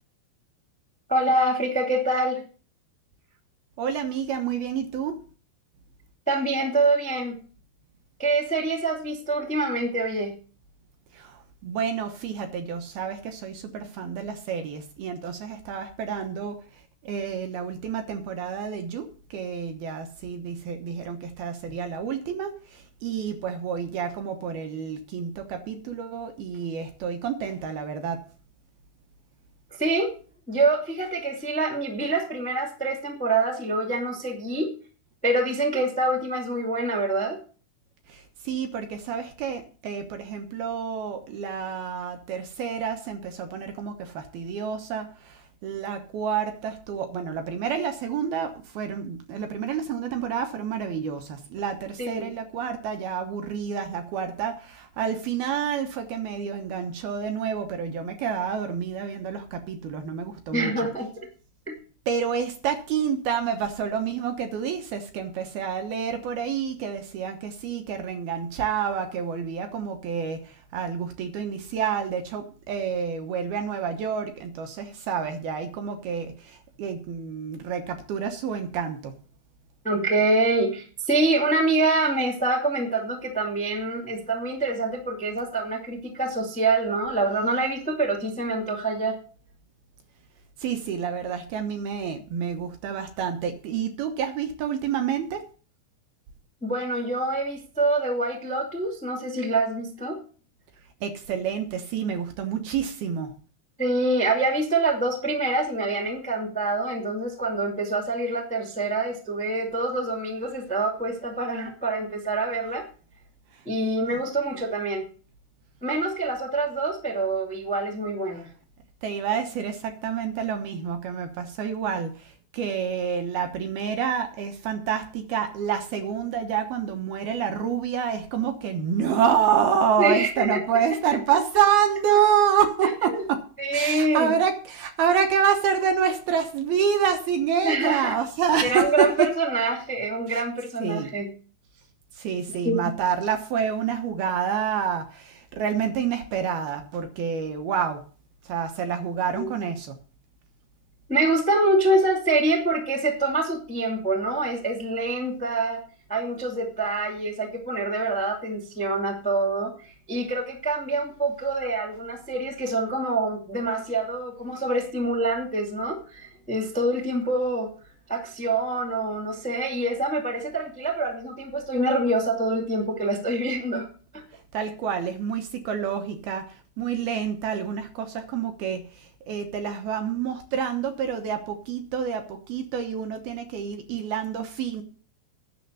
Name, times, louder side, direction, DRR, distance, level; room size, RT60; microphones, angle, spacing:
voice 1, 1.1-2.4 6.3-7.4 8.2-10.3 29.8-30.1 30.5-34.7 35.2-37.4 52.0-52.3 60.5-61.3 61.7-61.8 79.8-89.2 96.6-100.2 103.8-112.8 113.6-115.0 115.8-118.5 130.0-130.6 133.1-133.2 133.6-134.3 137.6-138.2 138.6-141.3 142.6-142.9 149.3-149.5 151.1-155.8 156.1-159.7 160.1-167.7 168.1-173.9 174.1-174.2, right 2 dB, 10° left, 2 dB, 0.4 m, -25 dB
voice 2, 3.8-5.2 11.1-16.6 17.0-28.2 38.1-60.9 62.1-79.2 90.6-95.4 101.0-103.3 114.1-114.2 118.3-118.4 119.0-133.4 133.7-139.3 140.3-140.4 140.8-141.1 142.2-148.0 148.4-150.0 174.5-176.5 176.8-184.8, right 8 dB, 70° right, 6 dB, 2.6 m, -28 dB
10.5 x 6.5 x 8.0 m, 0.38 s
omnidirectional pair, 5.3 m